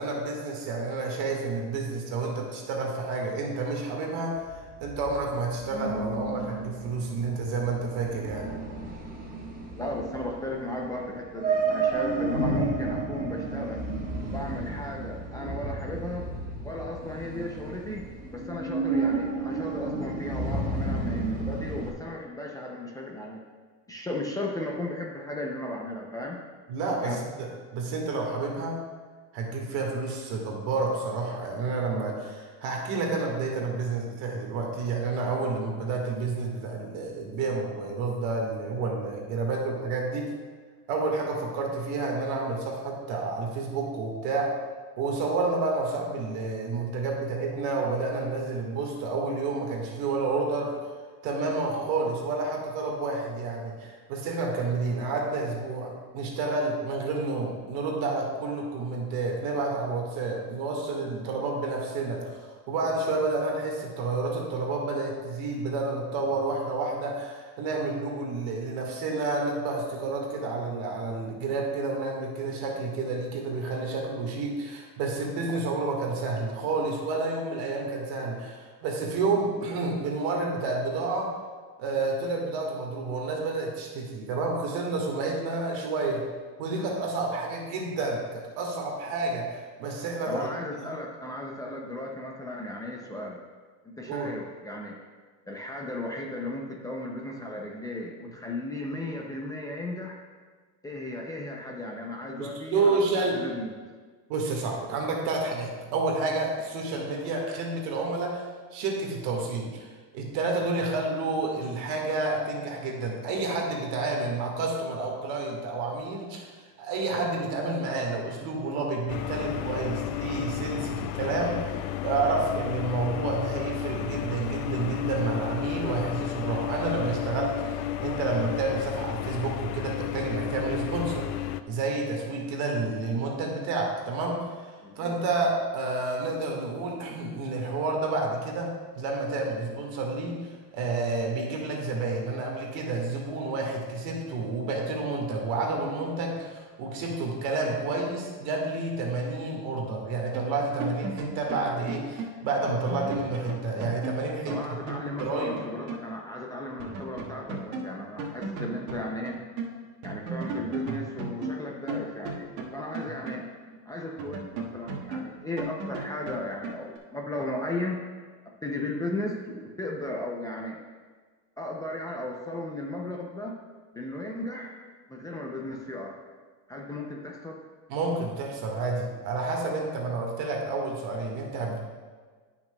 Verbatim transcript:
انا بزنس، يعني انا شايف ان البيزنس لو انت بتشتغل في حاجه انت مش حاببها، انت عمرك ما هتشتغل ولا عمرك هتجيب فلوس اللي انت زي ما انت فاكر يعني. لا بس انا بختلف معاك بقى في الحته دي. انا شايف ان انا ممكن اكون بشتغل وبعمل حاجه انا ولا حاببها ولا اصلا هي دي شغلتي، بس انا شاطر، يعني انا شاطر اصلا فيها وبعرف اعملها من خبرتي، وبس انا ما بحبهاش عادي، مش فارق يعني. مش مش شرط ان اكون بحب الحاجه اللي انا بعملها، فاهم؟ لا بس يعني انت بس انت لو حاببها هتجيب فيها فلوس جبارة بصراحة. يعني انا لما هحكي لك انا بداية انا البيزنس بتاعي دلوقتي، يعني انا اول لما بدأت البيزنس بتاع ال- البيع والموبايلات ده اللي هو الجرابات والحاجات دي، اول حاجة فكرت فيها ان انا اعمل صفحة على الفيسبوك وبتاع، وصورنا بقى انا وصاحبي ال- المنتجات بتاعتنا، وبدأنا ننزل البوست. اول يوم ما كانش فيه ولا اوردر تماما خالص، ولا حتى طلب واحد يعني. بس احنا مكملين، قعدنا اسبوع نشتغل من غير نوم، نرد على كل الكومنتات، نبعت على الواتساب، نوصل الطلبات بنفسنا. وبعد شويه بدأنا نحس بتغيرات، الطلبات بدأت تزيد، بدأنا نتطور واحده واحده، نعمل لوجو ل- لنفسنا، نطبع استيكرات كده على ال- على الجراب كده، ونعمل كده شكل كده ليه كده بيخلي شكله شيك. بس البيزنس عمره ما كان سهل خالص، ولا يوم من الايام كان سهل. بس في يوم المورد بتاع البضاعه آه، طلعت بضاعته مضروبه والناس بدأت تشتكي، تمام، خسرنا سمعتنا شويه. ودي كانت اصعب حاجه جدا، كانت اصعب حاجه. بس احنا طب انا عايز رحنا. اسالك انا عايز اسالك دلوقتي مثلا، يعني ايه سؤال؟ انت شايف قول. يعني الحاجه الوحيده اللي ممكن تقوم البيزنس على رجليه وتخليه مية في المية ينجح، ايه هي ايه هي الحاجه؟ يعني انا عايز دلوقتي افتح السوشيال. بيزنس. بص يا صاحبي، عندك ثلاث حاجات. اول حاجه السوشيال ميديا، خدمه العملاء، شركه التوصيل. الثلاثه دول يخلوا الحاجه تنجح جدا. اي حد بيتعامل مع كاستمر او كلاينت او عميل، اي حد بيتعامل معاه لو اسلوبه لبق، بيتكلم كويس، ليه سنس في الكلام، يعرف ان الموضوع ده هيفرق جدا جدا جدا مع العميل وهيحسسه براحه. انا لما اشتغلت، انت لما بتعمل صفحه على الفيسبوك وكده بتحتاج انك تعمل سبونسر، زي تسويق كده للمنتج بتاعك، تمام. فانت آه نقدر نقول ان الحوار ده بعد كده لما تعمل سبونسر ليه آه بيجيب لك زباين. انا قبل كده زبون واحد كسبته وبعت له منتج وعجبه المنتج وكسبته بكلام كويس، جاب لي ثمانين اوردر، يعني طلعت ثمانين حته بعد ايه؟ بعد ما طلعت منه حته، يعني ثمانين طب انا عايز حته اتعلم مثلا من ضرايب. خبراتك، انا عايز اتعلم من الخبره بتاعتك، بس يعني انا حاسس ان انت يعني ايه، يعني فاهم في البيزنس وشكلك دارس يعني. فانا عايز يعني عايزك تقول لي مثلا يعني ايه اكتر حاجه، يعني او مبلغ معين ابتدي بيه البيزنس وتقدر، او يعني اقدر يعني اوصله من المبلغ ده انه ينجح من غير ما البيزنس يقع. هل دي ممكن تحصل؟ ممكن تحصل عادي، على حسب. انت ما انا قلت لك اول سؤالين، انت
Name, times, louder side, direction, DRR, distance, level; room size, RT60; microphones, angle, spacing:
voice 1, 0.0-4.4 4.8-8.5 26.7-28.8 29.3-40.3 40.9-44.6 45.0-50.9 51.2-81.3 81.8-86.2 86.6-90.5 90.8-90.9 94.1-94.3 102.4-103.4 104.3-108.4 108.7-116.5 116.8-134.7 134.9-154.8 155.2-155.5 177.9-181.8, right 3 dB, 55° right, 1 dB, 1.7 m, -30 dB
sound 1, 4.4-21.9, right 3 dB, 15° right, 1.2 m, -32 dB
voice 2, 9.7-13.8 14.2-16.3 16.6-18.1 18.3-23.4 23.9-26.4 27.0-27.2 90.3-93.4 94.0-94.9 95.5-100.2 100.8-103.7 134.8-135.2 154.5-159.4 160.0-163.4 163.9-168.0 168.6-170.8 171.6-173.6 173.9-174.7 175.1-176.2 176.7-177.6, left 1 dB, 10° left, -1 dB, 0.3 m, -35 dB
sound 2, 119.1-131.6, left 12 dB, 60° left, 0.5 m, -32 dB
sound 3, 150.3-156.1 156.3-156.4 156.8-159.7 160.0-163.8 164.2-167.0, right 3 dB, 90° right, 1.7 m, -35 dB
16.5 x 5.9 x 2.2 m, 1.5 s
supercardioid pair, 130°, 50 cm